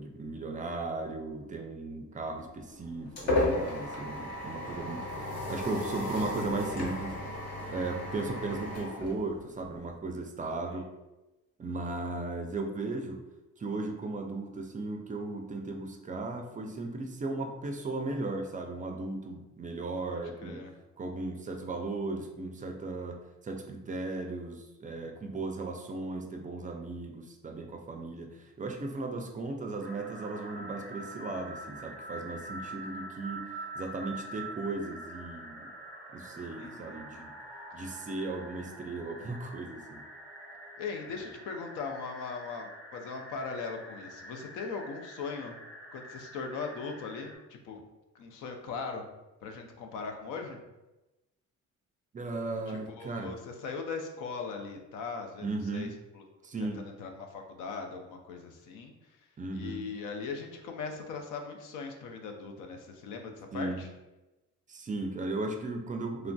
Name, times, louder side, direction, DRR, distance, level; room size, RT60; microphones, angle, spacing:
voice 1, 0.0-5.1 5.5-7.3 7.7-10.9 11.6-13.2 13.6-20.6 21.0-23.2 23.4-35.7 36.1-37.3 37.7-40.0 52.1-53.3 55.4-55.9 56.4-56.9 59.4-59.8 63.5-63.8 64.7-66.3, right 3 dB, 25° right, 3 dB, 0.3 m, -36 dB
Maquina jamon, 2.4-9.8, left 2 dB, 55° left, 0.9 m, -34 dB
voice 2, 20.1-20.7 36.6-37.1 37.7-37.8 40.8-45.6 45.9-47.8 48.1-49.0 49.4-50.6 52.7-55.9 56.1-56.2 56.6-59.3 59.5-63.9, left 4 dB, 90° left, 3 dB, 0.5 m, -39 dB
sound 1, 29.8-47.3, right 1 dB, 5° right, 0.7 m, -45 dB
3.2 x 2.5 x 2.2 m, 1.0 s
cardioid pair, 90°, 30 cm